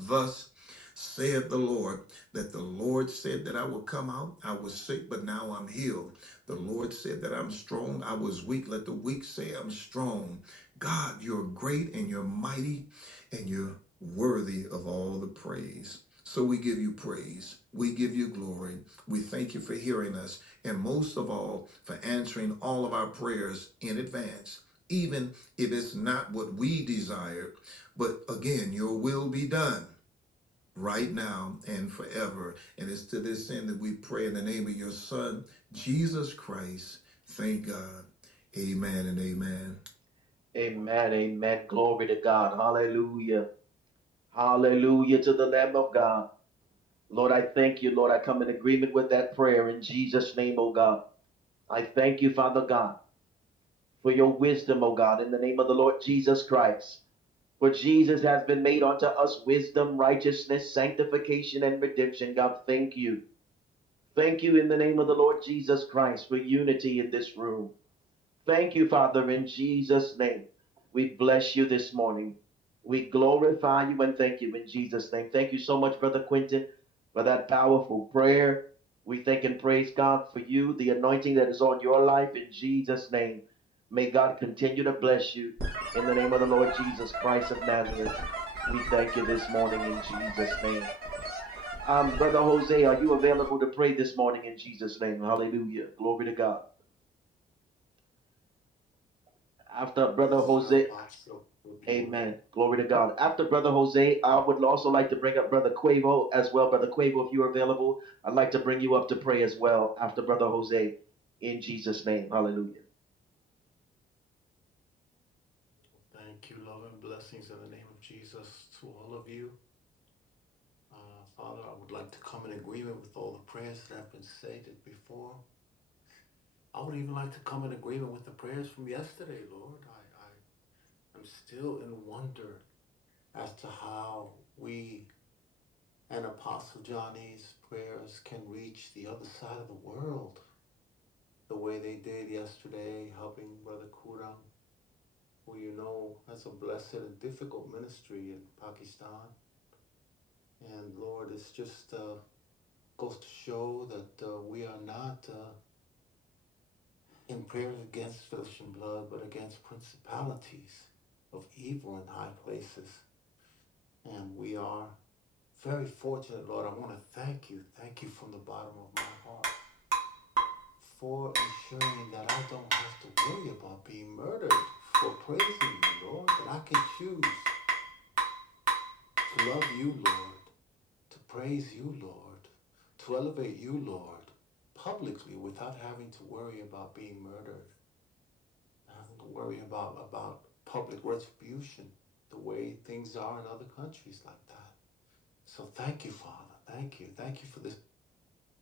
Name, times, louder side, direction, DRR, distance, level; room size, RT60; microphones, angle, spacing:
voice 1, 0.0-13.8 14.0-16.0 16.2-24.6 24.9-29.9 30.8-37.0 37.3-38.1 38.5-39.8, left 1 dB, 5° right, 1 dB, 0.8 m, -34 dB
voice 2, 40.5-43.4 44.3-46.2 47.1-51.0 51.7-52.9 54.0-57.0 57.6-63.2 64.2-67.7 68.5-70.4 70.9-72.3 72.8-76.6 77.1-78.6 79.1-83.4 83.9-85.5 85.9-88.1 88.7-90.9 91.9-96.6 99.7-100.8 101.9-107.9 108.2-110.9 111.4-112.7, right 4 dB, 30° right, 6 dB, 0.3 m, -26 dB
sound 1, 85.6-93.5, right 2 dB, 80° right, 1.1 m, -35 dB
voice 3, 100.2-102.2 116.1-119.5 120.9-125.4 126.1-126.2 126.7-130.4 131.1-132.6 133.3-135.0 136.1-140.5 141.5-144.4 145.5-149.3 150.6-152.2 153.0-155.5 157.1-160.9 161.3-163.0 163.4-163.5 164.0-164.9 165.6-169.5 170.8-177.5 179.3-180.4 181.1-182.4 182.8-184.2 184.7-187.7 188.9-190.3 190.7-191.9 192.3-194.7 195.5-197.7, left 4 dB, 55° left, 3 dB, 0.7 m, -42 dB
sound 2, 169.0-169.1 169.4-169.6 169.9-170.7 171.4-173.4 174.5-176.0 176.3-177.9 178.2-178.4 178.7-178.9 179.2-180.3, right 3 dB, 55° right, 1.0 m, -30 dB
3.4 x 2.3 x 2.5 m, 0.37 s
cardioid pair, 155°, 16 cm